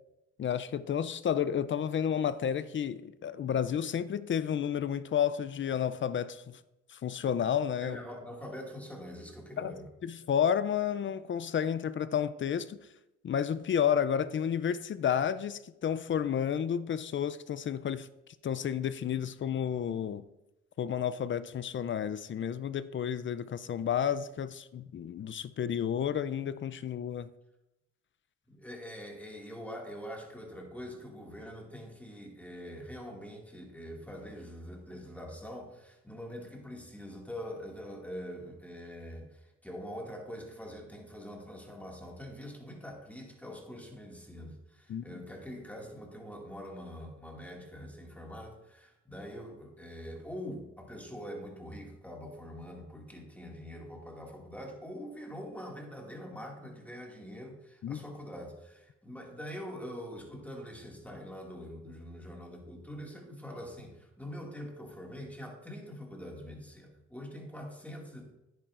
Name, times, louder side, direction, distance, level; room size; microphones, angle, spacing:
voice 1, 0.4-6.6 6.9-8.0 9.6-12.8 13.2-18.1 18.4-20.3 20.8-27.3 44.9-45.1 57.8-58.0, left 8 dB, 40° left, 0.5 m, -31 dB
voice 2, 7.8-9.9 28.5-68.3, equal, 5° left, 2.1 m, -44 dB
10.0 x 9.1 x 2.5 m
cardioid pair, 90°, 30 cm